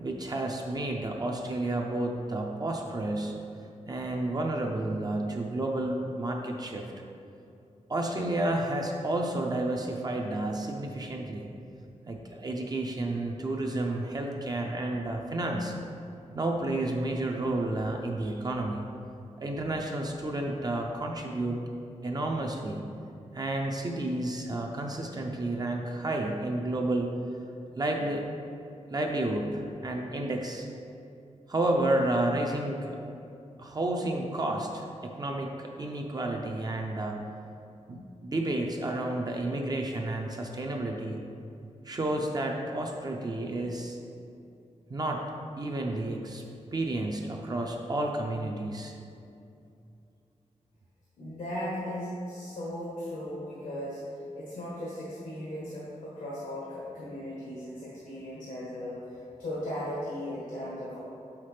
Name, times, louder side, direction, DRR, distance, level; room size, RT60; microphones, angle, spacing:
voice 1, 0.0-3.4 3.9-6.9 7.9-11.5 12.1-15.7 16.3-18.9 19.4-21.6 22.0-22.9 23.3-27.1 27.8-28.3 28.9-30.7 31.5-33.0 33.6-37.3 37.9-41.2 41.8-44.0 44.9-45.2 45.6-46.4 46.7-48.9, right 2 dB, 30° right, 1 dB, 0.4 m, -31 dB
voice 2, 51.2-54.0 54.3-61.0, left 1 dB, 80° left, -8 dB, 1.2 m, -37 dB
6.1 x 5.8 x 3.2 m, 2.6 s
wide cardioid pair, 160°, 13 cm